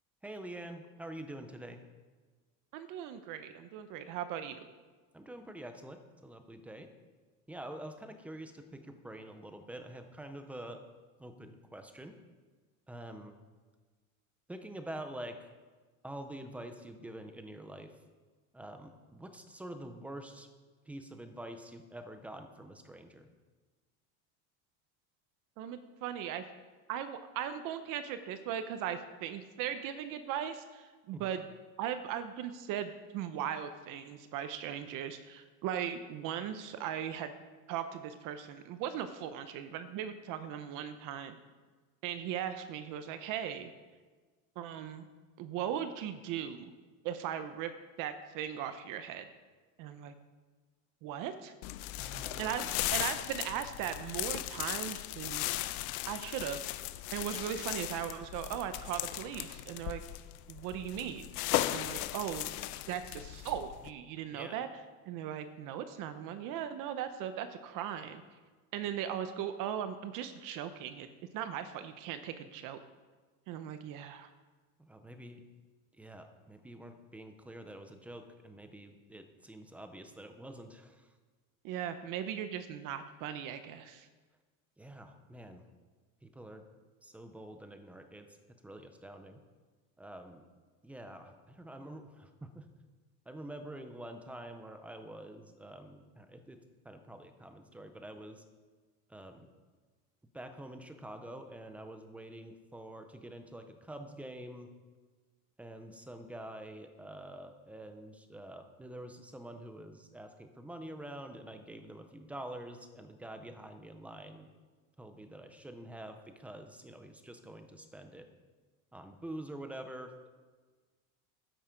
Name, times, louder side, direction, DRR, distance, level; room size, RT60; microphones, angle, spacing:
voice 1, 0.2-1.8 5.1-6.9 7.5-10.8 11.2-12.2 12.9-13.4 14.5-15.5 16.0-17.9 18.5-20.5 20.9-23.3 31.1-31.3 52.0-52.7 64.3-64.6 74.8-75.4 76.0-81.1 84.8-85.6 86.2-86.6 87.0-88.3 88.6-89.4 90.0-90.4 90.8-92.7 93.3-96.6 96.8-98.4 99.1-99.5 100.3-104.7 105.6-114.5 115.0-118.3 118.9-120.3, right 1 dB, 5° right, 7 dB, 0.3 m, -47 dB
voice 2, 2.7-4.6 25.6-26.4 26.9-31.5 31.8-37.3 37.7-41.4 42.0-43.7 44.6-45.1 45.4-46.7 47.0-47.7 48.0-49.2 49.8-50.1 51.0-51.5 52.4-55.5 56.1-56.6 57.1-60.0 60.5-61.3 61.7-62.5 62.9-64.7 65.0-68.2 68.7-71.1 71.3-72.8 73.5-74.3 81.6-84.1, right 9 dB, 50° right, 10 dB, 0.8 m, -38 dB
sound 1, 51.6-63.9, left 15 dB, 85° left, 0.8 m, -37 dB
12.5 x 9.1 x 5.1 m, 1.4 s
cardioid pair, 170°, 42 cm